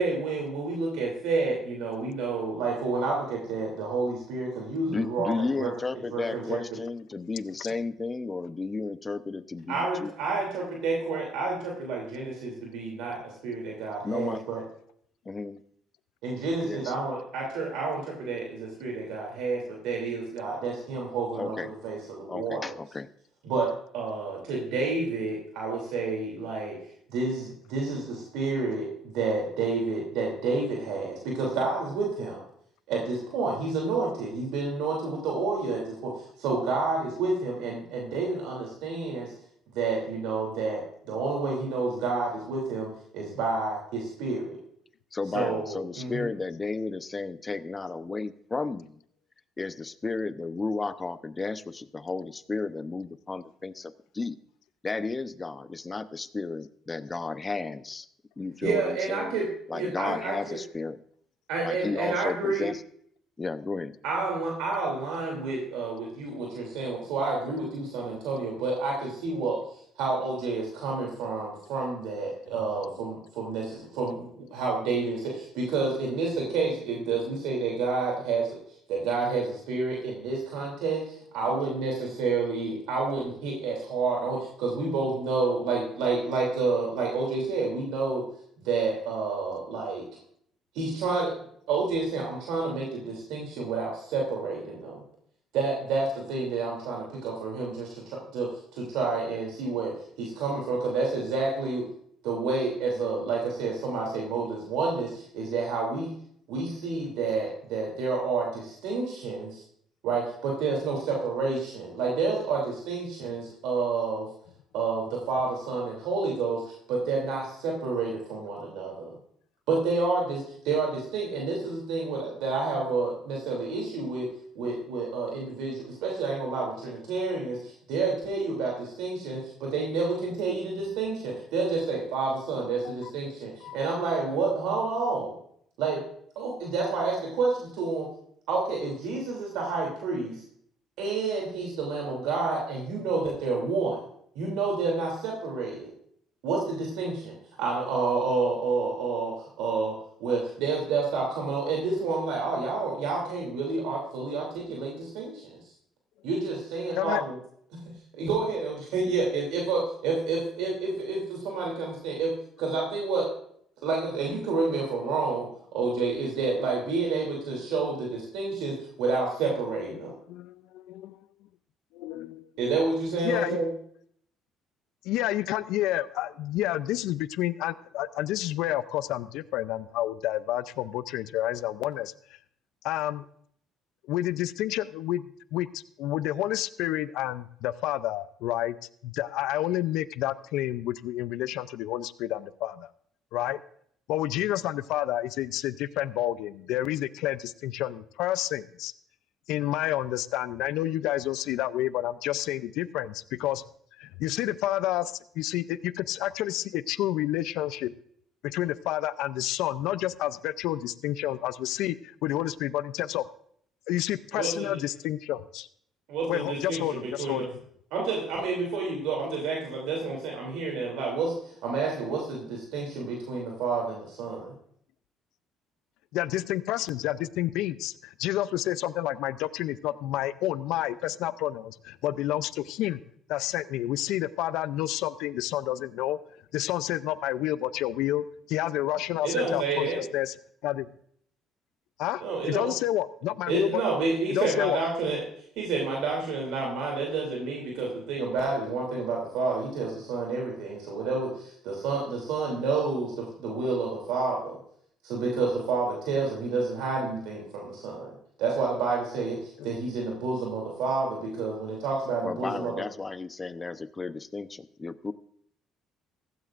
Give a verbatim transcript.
when when we look at that, you know, we know, like for when I look at that, the Holy Spirit, because usually do, we're do you interpret that question to be the same thing, or do you interpret it to be? I two? I interpret that question. I interpret like Genesis to be not a spirit that God no, has, but mm-hmm. in Genesis, yes. I don't I, ter- I don't interpret that as a spirit that God has, but that is God. That's Him holding okay. up the face of the okay. waters. Okay. But uh, to David, I would say like this. This is the spirit that David that David has, because God is with him at this point. He's anointed. He's been anointed with the oil at this point. So God is with him, and and David understands that, you know, that the only way he knows God is with him is by His Spirit. So by so, so the spirit mm-hmm. that David is saying, "Take not away from me," is the spirit, the Ruach HaKodesh, which is the Holy Spirit that moved upon the face of the deep. That is God. It's not the spirit that God has. You feel yeah, what I'm saying? I could, like yeah, God I, has I could, a spirit. I, like and, he and also I agree. Possesses. Yeah, go ahead. I I align with uh with you what you're saying. So I agree with you, San Antonio. But I can see what how O J is coming from from that uh from from this from how David said, because in this case, it does we say that God has that God has a spirit in this context. I wouldn't necessarily, I wouldn't hit as hard, because we both know, like, like, like, uh, like O J said, we know that, uh, like, he's trying. O J is saying, I'm trying to make the distinction without separating them. That, that's the thing that I'm trying to pick up from him, just to try to, to try and see where he's coming from, because that's exactly the way, as a, like I said, somebody say Moses oneness, is that how we we see that that there are distinctions. Right, but there's no separation. Like there are distinctions of of the Father, Son, and Holy Ghost, but they're not separated from one another. But they are dis- they are distinct, and this is the thing with, that I have a necessarily issue with with with uh, individuals, especially I ain't gonna lie with Trinitarians. They'll tell you about distinctions, but they never can tell you the distinction. They'll just say Father, Son, there's a distinction, and I'm like, what? Hold on, like, oh, that's why I asked the question to them. Okay, if Jesus is the high priest and he's the Lamb of God, and you know that they're one, you know they're not separated. What's the distinction? I, uh, uh, uh, uh, uh, well, they'll, they'll start coming on, and this one I'm like, oh, y'all, y'all can't really fully articulate distinctions. You're just saying, oh, go ahead. Yeah, if if, uh, if if if if if somebody can understand, if because I think what, like, and you correct me if I'm wrong, O J, is that like being able to show the distinctions without separating them. Is that what you're saying? Yeah, yeah, you can. Yeah, uh, yeah. This is between, and and this is where, of course, I'm different, and I would diverge from both Trinitarianism and oneness. Um, with the distinction with with with the Holy Spirit and the Father, right? The, I only make that claim with in relation to the Holy Spirit and the Father, right? But with Jesus and the Father, it's a, it's a different ballgame. There is a clear distinction in persons, in my understanding. I know you guys don't see it that way, but I'm just saying the difference, because you see the Father, you see, you could actually see a true relationship between the Father and the Son, not just as virtual distinctions as we see with the Holy Spirit, but in terms of, you see personal what's distinctions. What's Wait, just hold on, just hold on. I'm just, I mean, before you go, I'm just asking, that's what I'm saying. I'm hearing that a lot. What's, I'm asking, what's the distinction between the Father and the Son? They are distinct persons, they are distinct beings. Jesus will say something like, my doctrine is not my own, my personal pronouns, but belongs to Him that sent me. We see the Father knows something the Son doesn't know. The Son says, not my will, but your will. He has the rational center of consciousness. That the, huh? No, it, it doesn't say what? Not my it, will, but no, he, he said my doctrine. He said, my doctrine is not mine. That doesn't mean, because the thing about it is one thing about the Father, He tells the Son everything. So whatever the Son, the Son knows the, the will of the Father. So because the Father tells him, He doesn't hide anything from the Son. That's why the Bible says that He's in the bosom of the Father, because when it talks about the bosom Bible, of that's the, why He's saying there's a clear distinction. You're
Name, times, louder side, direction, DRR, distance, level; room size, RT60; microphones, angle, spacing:
voice 1, 0.0-5.7 6.1-6.6 9.7-14.6 16.2-22.7 23.4-26.8 27.1-32.4 32.9-39.3 39.7-44.6 45.3-46.3 58.6-59.5 59.7-60.6 61.5-62.7 64.0-69.6 70.0-78.6 78.9-88.3 88.6-90.0 90.7-91.3 91.7-95.0 95.5-101.9 102.2-106.1 106.5-109.6 110.0-114.3 114.7-119.2 119.7-124.3 124.5-135.4 135.8-136.0 136.3-138.1 138.5-140.4 141.0-144.0 144.3-145.9 146.4-155.6 156.2-157.4 157.7-157.8 158.2-162.3 162.6-163.3 163.8-170.1 172.6-173.7 214.3-214.7 216.1-217.5 217.9-224.5 239.2-240.1 242.2-242.7 243.5-245.2 245.6-254.6 255.0-258.1 258.4-262.7, right 4 dB, 80° right, -1 dB, 3.0 m, -29 dB
voice 2, 4.9-10.1 14.0-14.4 15.3-15.6 16.6-16.9 21.3-21.7 22.3-23.1 45.1-49.0 49.6-54.4 54.8-58.1 58.4-59.4 59.7-61.0 61.6-62.8 63.4-63.9 262.2-265.1, left 3 dB, 30° left, 12 dB, 0.8 m, -33 dB
voice 3, 170.0-171.2 171.9-172.5 173.2-173.6 175.0-182.1 182.8-183.2 184.1-188.8 189.0-192.9 193.3-193.6 194.1-198.9 199.5-203.6 204.0-207.9 208.4-212.0 212.2-213.2 213.9-215.7 216.3-217.4 226.1-233.0 233.3-236.2 236.5-240.3 240.6-240.9 242.0-243.8 244.3-244.8 259.6-259.7, left 14 dB, 80° left, 16 dB, 0.5 m, -29 dB
15.5 x 15.5 x 2.6 m, 0.66 s
supercardioid pair, 70°, 0 cm